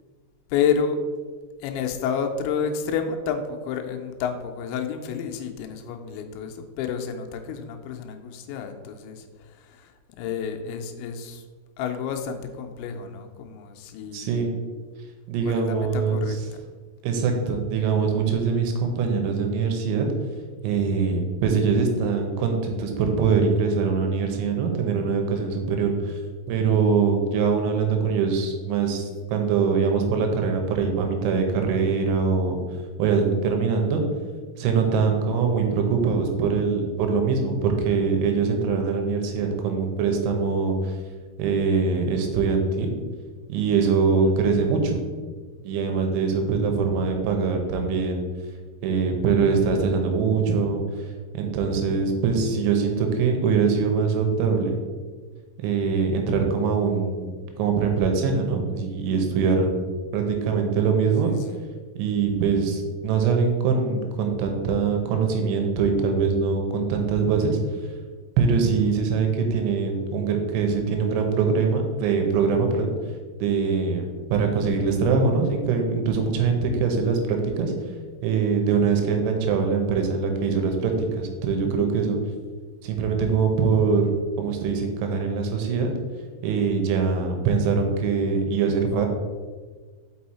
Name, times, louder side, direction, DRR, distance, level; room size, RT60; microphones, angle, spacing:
voice 1, 0.5-1.0 1.6-11.4 11.8-14.4 15.5-16.6 44.2-44.3 61.2-61.6, left 7 dB, 85° left, 4 dB, 2.9 m, -30 dB
voice 2, 14.1-14.5 15.3-16.2 17.0-20.1 20.6-26.1 26.5-32.6 33.0-34.0 34.6-40.9 41.4-43.0 43.5-45.0 45.6-48.2 48.8-50.8 51.3-54.8 55.6-59.7 60.1-61.3 62.0-67.6 68.4-72.9 73.4-77.7 78.2-82.2 82.8-84.0 84.4-85.9 86.4-89.1, right 5 dB, 85° right, 4 dB, 3.3 m, -23 dB
6.2 x 5.5 x 4.2 m, 1.5 s
omnidirectional pair, 5.3 m